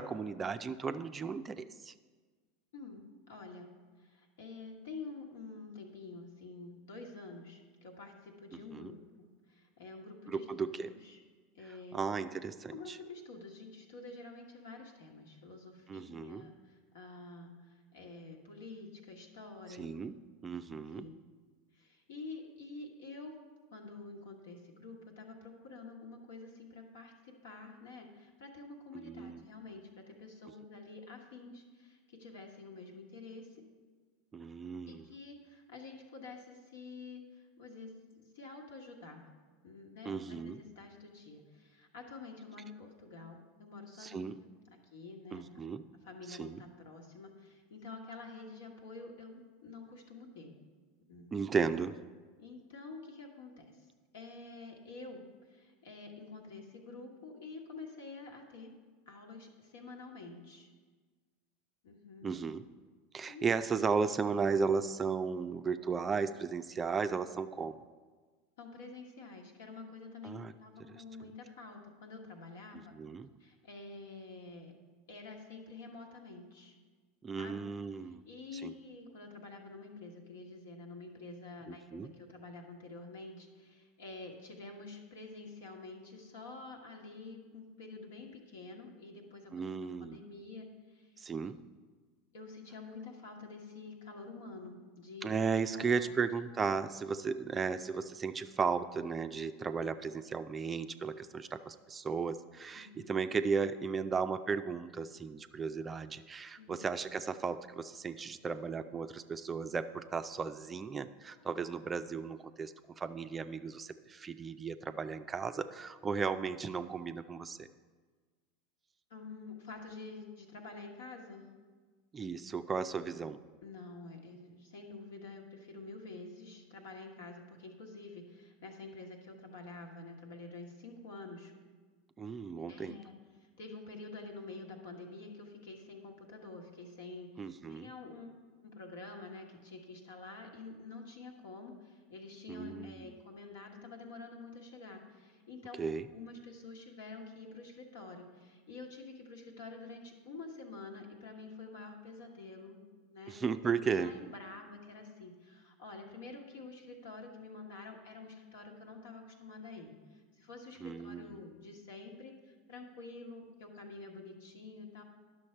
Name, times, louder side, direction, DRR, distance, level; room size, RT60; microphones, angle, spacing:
voice 1, 0.0-1.9 8.7-8.9 10.3-10.9 11.9-13.0 15.9-16.5 19.8-20.1 20.4-21.1 28.9-29.4 34.3-35.1 40.1-40.6 44.0-44.3 45.3-45.8 46.3-46.6 51.3-52.0 62.2-62.6 63.1-67.8 70.2-70.5 72.9-73.3 77.2-78.2 78.5-78.7 81.7-82.1 89.5-90.2 91.2-91.6 95.2-117.6 122.1-123.4 132.2-133.0 137.4-137.9 142.5-143.1 145.8-146.1 153.3-154.1 160.8-161.4, right 5 dB, 25° right, 10 dB, 0.4 m, -35 dB
voice 2, 2.7-3.7 4.0-11.2 11.5-12.0 12.7-19.9 20.9-21.2 21.7-23.3 23.7-33.6 34.9-39.3 39.6-44.1 44.7-45.6 46.0-50.5 51.1-51.3 52.4-53.8 54.1-58.7 59.1-60.7 61.8-62.3 63.3-63.5 68.6-72.9 73.4-74.7 75.1-76.7 77.3-77.7 78.0-91.1 92.3-96.1 102.8-103.1 106.6-106.9 119.1-121.5 123.6-131.5 132.7-138.3 138.6-145.8 146.1-152.8 153.1-153.4 153.7-165.0, left 3 dB, 75° left, 2 dB, 1.4 m, -48 dB
10.5 x 6.3 x 4.4 m, 1.4 s
hypercardioid pair, 85°, 0 cm